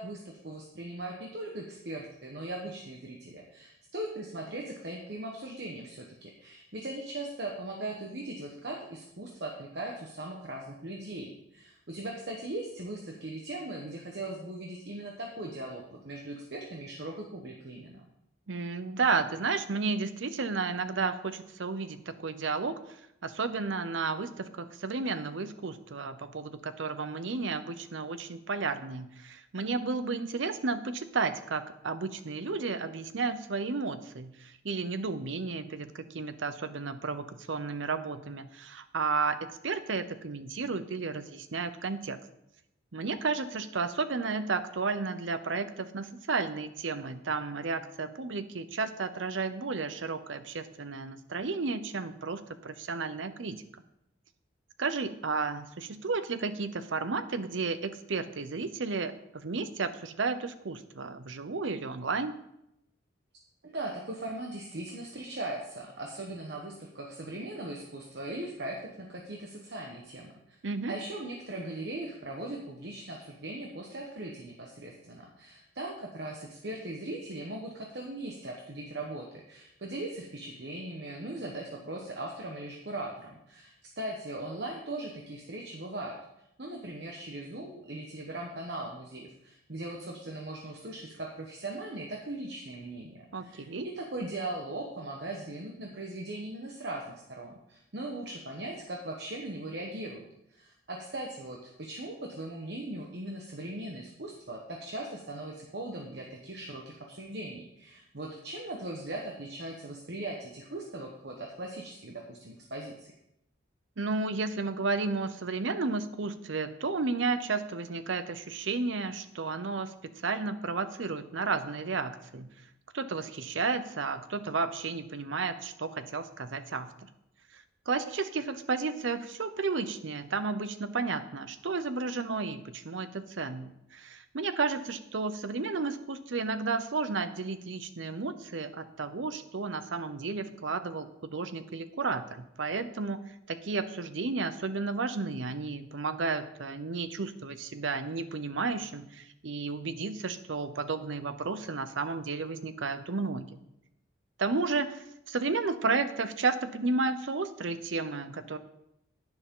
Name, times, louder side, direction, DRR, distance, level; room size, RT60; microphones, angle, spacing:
voice 1, 0.0-18.1 63.6-70.3 70.9-86.2 86.6-97.0 97.3-113.1, right 2 dB, 60° right, 0 dB, 1.2 m, -39 dB
voice 2, 18.5-22.7 23.2-42.2 42.9-53.6 54.8-62.3 70.6-70.9 93.3-93.9 114.0-119.9 120.2-122.5 122.9-127.1 127.5-143.2 143.5-153.6 154.4-158.6, right 4 dB, 85° right, 12 dB, 0.7 m, -32 dB
10.5 x 9.8 x 3.8 m, 0.82 s
head